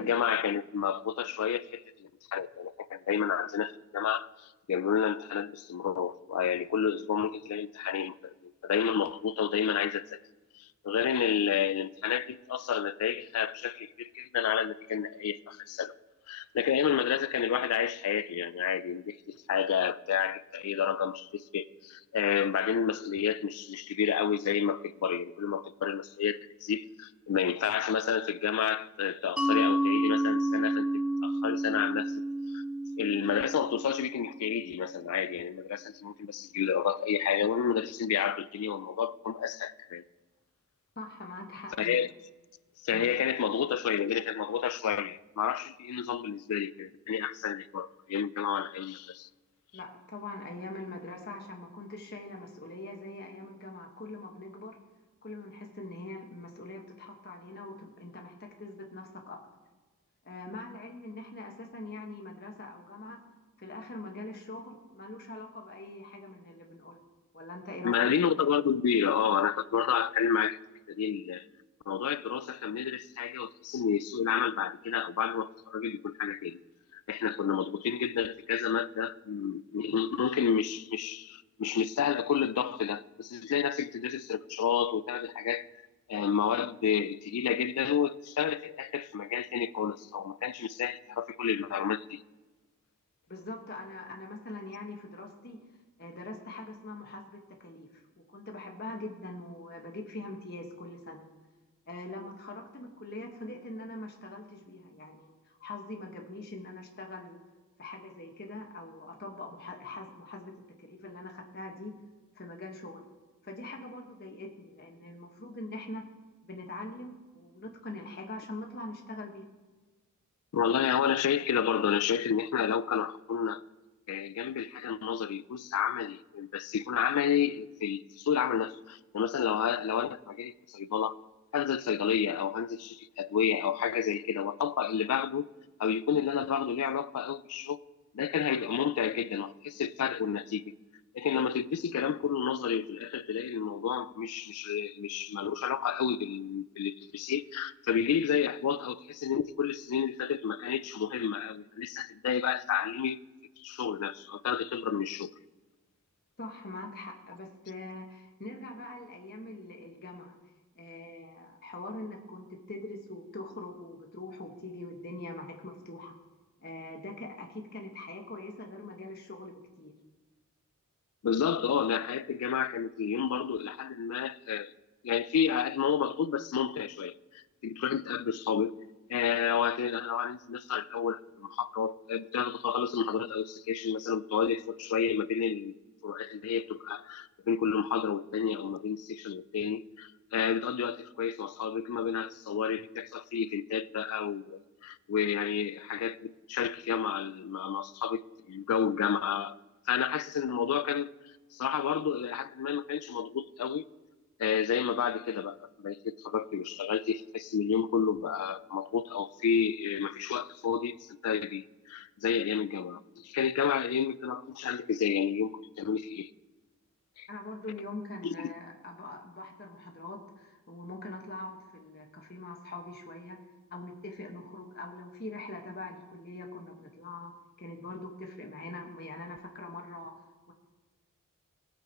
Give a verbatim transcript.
الجامعه كانت مضغوطه شويه في حته الامتحانات، يعني احنا كان دايما عندنا في الجامعه بيعملوا لنا امتحانات باستمرار، يعني كل اسبوع ممكن تلاقي امتحانين، فدايما مضغوطه ودايما عايزه تذاكر. غير ان الامتحانات دي بتاثر نتائجها بشكل كبير جدا على النتيجه النهائيه في اخر السنه. لكن ايام المدرسه كان الواحد عايش حياته، يعني عادي نجحت في حاجه بتاع جبت اي درجه مش هتفرق. آه بعدين المسؤوليات مش مش كبيره قوي زي ما بتكبري، كل ما بتكبري المسؤوليات بتزيد. ما ينفعش مثلا في الجامعه تاثري او تعيدي مثلا سنه فانت بتاخري سنه عن نفسك. المدرسه ما بتوصلش بيك انك تعيدي مثلا، عادي يعني المدرسه انت ممكن بس تجيبي درجات اي حاجه، والمدرسين بيعدوا الدنيا والموضوع بيكون اسهل كمان. صح معاك حق. فهي فهي كانت مضغوطه شويه، الدنيا كانت مضغوطه شويه. ما اعرفش في ايه النظام بالنسبه لي كده، ايه احسن لك برضه ايام الجامعه ولا ايام المدرسه؟ لا طبعا ايام المدرسه، عشان ما كنتش شايله مسؤوليه زي ايام الجامعه. كل ما بنكبر كل ما بنحس ان هي المسؤوليه بتتحط علينا وتبقى انت محتاج تثبت نفسك اكتر. آه مع العلم ان احنا اساسا يعني مدرسه او جامعه في الاخر مجال الشغل ملوش علاقه باي حاجه من اللي بنقولها، ولا انت ايه رايك؟ ما دي نقطه برضه كبيره. اه انا كنت برضه هتكلم معاك في الحته دي. موضوع الدراسه احنا بندرس حاجه وتحس ان سوق العمل بعد كده او بعد ما تتخرجي بيكون حاجه تاني. احنا كنا مضغوطين جدا في كذا ماده، ممكن مش مش مش مستاهله كل الضغط ده، بس بتلاقي نفسك بتدرسي استراكشرات وتاخدي حاجات مواد تقيله جدا وتشتغلي في الاخر في مجال تاني خالص، او ما كانش مستاهل تعرفي كل المعلومات دي. بالظبط. انا انا مثلا يعني في دراستي درست حاجه اسمها محاسبه تكاليف، وكنت بحبها جدا وبجيب فيها امتياز كل سنه. آه لما اتخرجت من الكليه اتفاجئت ان انا ما اشتغلتش بيها، يعني حظي ما جابنيش ان انا اشتغل في حاجه زي كده او اطبق محاسبه التكاليف اللي انا خدتها دي في مجال شغلي. فدي حاجه برضو ضايقتني، لان المفروض ان احنا بنتعلم ونتقن الحاجه عشان نطلع نشتغل بيها. والله هو انا شايف كده برضو، انا شايف ان احنا لو كانوا حطونا جنب الحاجه النظري جزء عملي، بس يكون عملي في سوق العمل نفسه. يعني مثلا لو لو انا في مجالي في صيدله هنزل صيدليه او هنزل شركه ادويه او حاجه زي كده واطبق اللي باخده، او يكون اللي انا باخده ليه علاقه قوي بالشغل، ده كان هيبقى ممتع جدا وهتحس بفرق والنتيجه. لكن لما تدرسي كلام كله نظري وفي الاخر تلاقي الموضوع مش مش مش ملوش علاقه قوي باللي بتدرسيه، فبيجي لك زي احباط او تحس ان انت كل السنين اللي فاتت ما كانتش مهمه قوي، لسه هتبداي بقى تتعلمي في الشغل نفسه او تاخدي خبره من الشغل. صح معاك حق. بس نرجع بقى لايام الجامعه، حوار انك كنت بتدرس وبتخرج وبتروح وبتيجي والدنيا معاك مفتوحه، ده اكيد كانت حياه كويسه غير مجال الشغل بكتير. بالظبط. اه لا حياه الجامعه كانت اليوم برضو الى حد ما يعني في قد ما هو مضغوط بس ممتع شويه. بتروحي تقابلي اصحابك، لو هننزل نسهر الاول في المحاضرات، بتاخدي تخلص المحاضرات او السكاشن مثلا، بتقعدي شويه ما بين الفروقات اللي هي بتبقى ما بين كل محاضره والثانيه او ما بين السكشن والثاني، بتقضي وقت كويس مع اصحابك، ما بينها تتصوري، بتحصل في ايفنتات بقى ويعني حاجات بتشاركي فيها مع مع اصحابك في جو الجامعه. فانا حاسس ان الموضوع كان الصراحه برضو الى حد ما ما كانش مضغوط قوي زي ما بعد كده بقى بقيتي اتخرجتي واشتغلتي، تحس ان اليوم كله بقى مضغوط او في ما فيش وقت فاضي تستمتعي بيه زي ايام الجامعه. كانت الجامعه ايام الجامعه ما كنتش عندك ازاي؟ يعني اليوم كنت بتعملي فيه ايه؟ أنا برضو اليوم كان بحضر محاضرات وممكن أطلع أقعد في الكافيه مع أصحابي شوية، أو نتفق نخرج، أو لو في رحلة تبع الكلية كنا بنطلعها كانت برضو بتفرق معانا. يعني أنا فاكرة مرة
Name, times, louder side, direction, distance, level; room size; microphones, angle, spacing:
voice 1, 0.0-4.3 4.7-8.3 8.6-10.2 10.8-15.9 16.3-32.1 32.5-32.6 33.0-40.0 41.8-42.1 42.8-49.3 67.8-70.6 70.9-71.4 71.9-76.6 76.9-85.7 86.1-92.2 120.5-123.6 124.1-131.1 131.5-135.4 135.8-137.8 138.1-140.6 141.1-153.2 153.6-155.3 171.2-174.7 175.0-177.1 177.6-178.7 179.1-185.7 186.0-198.2 198.5-199.6 199.9-201.1 201.5-203.8 204.4-211.0 211.2-211.6 211.9-216.3 217.2-217.3 218.2-218.5, left 8 dB, 85° left, 0.4 m, -30 dB
Mallet percussion, 29.4-34.7, right 1 dB, 5° right, 0.6 m, -30 dB
voice 2, 41.0-42.0 42.9-43.1 49.7-54.8 55.2-59.4 60.2-63.2 63.6-67.0 67.3-68.1 93.3-95.6 96.0-101.2 101.9-107.4 107.8-111.9 112.3-113.0 113.4-116.0 116.4-119.4 156.4-160.4 160.7-166.2 166.6-170.0 217.3-223.4 223.7-227.3 227.6-230.1 230.5-230.6, left 2 dB, 45° left, 1.4 m, -43 dB
18.5 x 8.3 x 3.0 m
head